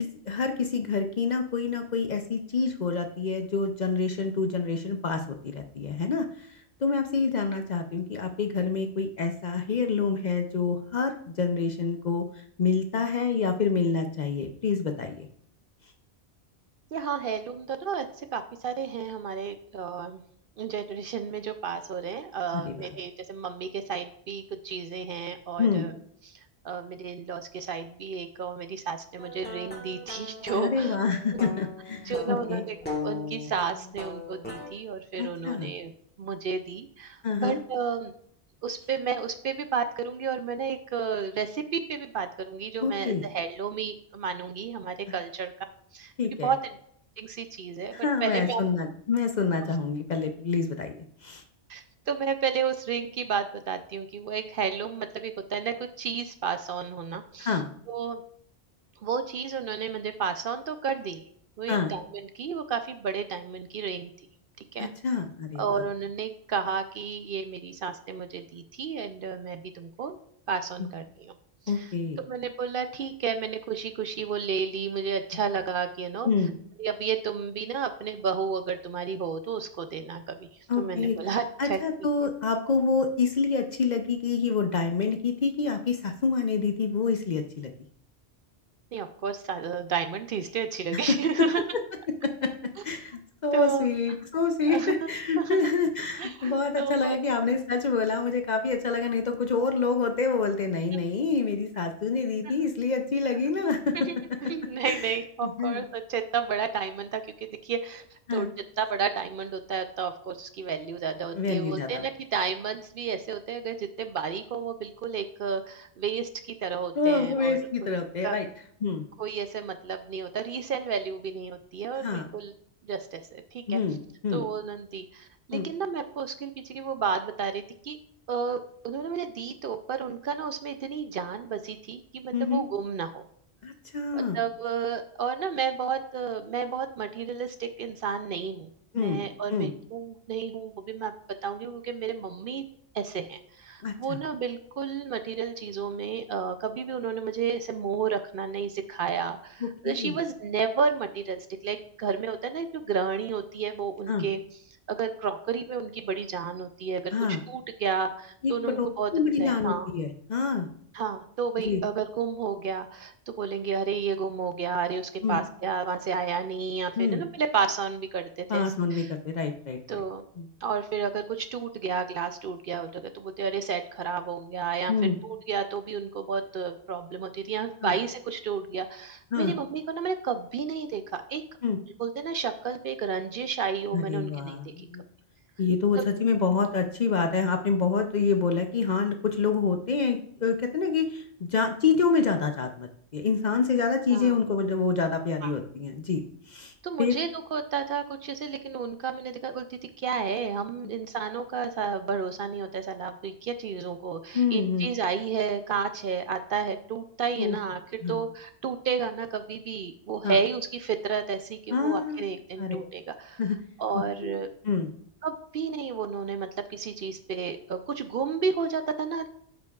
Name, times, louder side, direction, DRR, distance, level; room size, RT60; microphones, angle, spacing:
voice 1, 0.0-6.3 6.8-12.2 12.6-15.3 22.6-22.8 25.6-25.9 30.5-32.6 35.2-35.7 37.2-37.6 42.8-43.2 46.2-46.5 47.9-51.4 57.4-57.7 61.7-61.9 64.8-65.8 71.7-72.2 76.3-76.5 80.7-81.2 81.6-87.7 90.9-91.0 92.2-92.5 92.8-104.0 104.8-105.1 105.4-105.8 108.3-108.5 111.3-112.1 117.0-118.4 118.8-119.1 122.0-122.3 123.7-124.0 124.2-124.4 125.5-125.6 132.3-132.6 133.6-134.4 138.9-139.2 139.5-139.7 143.8-144.2 149.6-150.2 154.1-154.3 157.1-157.4 158.4-158.9 159.1-160.7 161.6-161.8 165.2-165.4 167.0-167.2 168.5-170.0 170.4-170.5 174.9-175.2 177.8-177.9 179.3-179.5 181.6-181.8 183.9-185.0 185.6-196.2 196.5-196.7 197.0-197.2 204.3-204.9 207.4-207.6 208.0-208.2 210.2-210.4 211.7-212.2 212.6-212.8 213.4-213.6 213.9-214.3 214.6-214.9, left 5 dB, 50° left, 6 dB, 0.6 m, -27 dB
voice 2, 16.9-18.1 18.3-20.2 20.6-25.9 26.2-26.3 26.6-31.0 31.3-31.4 32.0-32.8 33.0-35.9 36.2-38.1 38.6-45.5 45.9-46.6 47.2-47.9 48.2-48.6 51.7-57.6 57.9-58.2 59.0-61.2 61.6-64.1 64.7-64.9 65.6-70.2 70.5-71.3 71.7-71.9 72.3-76.3 76.8-80.5 80.8-81.8 88.9-91.6 93.5-93.9 94.7-94.9 95.4-95.6 96.2-97.2 102.4-102.5 103.9-104.0 104.5-107.2 107.6-108.0 108.3-117.9 118.2-118.4 119.2-122.5 122.9-123.8 124.3-128.0 128.3-133.2 134.1-138.7 138.9-141.1 141.4-142.6 142.9-154.4 154.9-157.1 157.5-159.1 159.4-159.9 160.9-168.6 168.9-169.1 169.9-170.2 170.6-174.9 175.2-181.4 182.0-184.7 185.9-186.0 194.1-194.4 195.4-195.5 196.8-207.8 208.1-213.4 213.8-214.5 215.2-219.3, right 6 dB, 60° right, 9 dB, 0.6 m, -31 dB
sound 1, 29.2-34.7, left 3 dB, 10° left, 1.5 m, -38 dB
12.5 x 5.2 x 2.3 m, 0.65 s
omnidirectional pair, 1.1 m